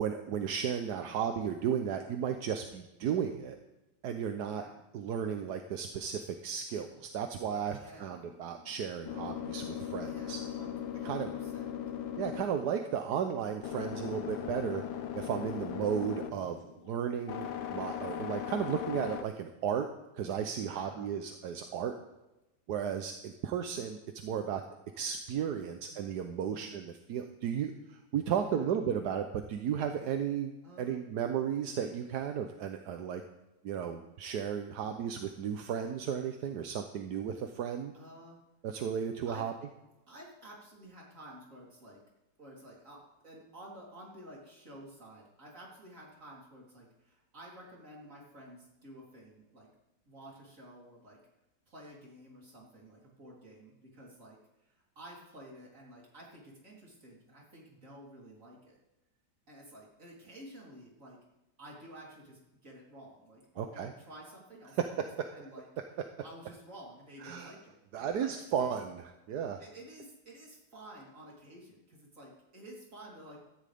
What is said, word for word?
when, when you're sharing that hobby or doing that, you might just be doing it and you're not learning like the specific skills. That's why I found about sharing hobbies with friends. I kind of, yeah, I kind of like the online friends a little bit better if I'm in the mode of learning, my, or like kind of looking at it like an art, because I see hobby as, as art. Whereas in person, it's more about experience and the emotion and the feel. Do you, we talked a little bit about it, but do you have any any memories that you had of, and, and like, you know, sharing hobbies with new friends or anything, or something new with a friend uh, that's related to a I, hobby? I've absolutely had times where it's like, where it's like, uh, and on the on the like show side, I've absolutely had times where it's like, I recommend my friends do a thing, like watch a show or like play a game or something, like a board game, because like I've played it and like I think it's interesting and I think they'll really like it. And it's like, and occasionally like I do actually just get it wrong. Like okay. I'll try something, I'll say this, and like I was just wrong and they didn't like it. That is fun. Yeah. It, it is it is fine on occasion, because it's like it is fun to like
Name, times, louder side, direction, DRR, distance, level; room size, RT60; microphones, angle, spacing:
voice 1, 0.0-3.6 4.0-4.6 4.9-10.4 11.0-11.3 12.2-14.8 15.1-16.6 16.9-19.9 20.1-21.9 22.7-24.6 25.0-30.5 30.8-33.2 33.6-37.9 38.6-39.5 63.6-63.9 64.8-65.3 67.2-67.5 67.9-69.6, right 8 dB, 80° right, 6 dB, 1.4 m, -34 dB
voice 2, 0.8-1.2 4.5-4.7 7.7-8.3 10.0-11.8 16.3-16.6 20.6-21.1 25.9-26.0 26.4-26.7 28.4-28.8 30.6-31.0 37.9-38.4 39.3-39.5 40.1-42.0 42.4-49.7 50.1-51.2 51.7-58.8 59.5-61.2 61.6-65.7 66.2-68.4 69.6-73.4, right 1 dB, 50° right, -4 dB, 4.2 m, -52 dB
sound 1, 8.1-19.2, left 10 dB, 85° left, 1.5 m, -39 dB
16.0 x 14.0 x 3.6 m, 0.99 s
omnidirectional pair, 1.7 m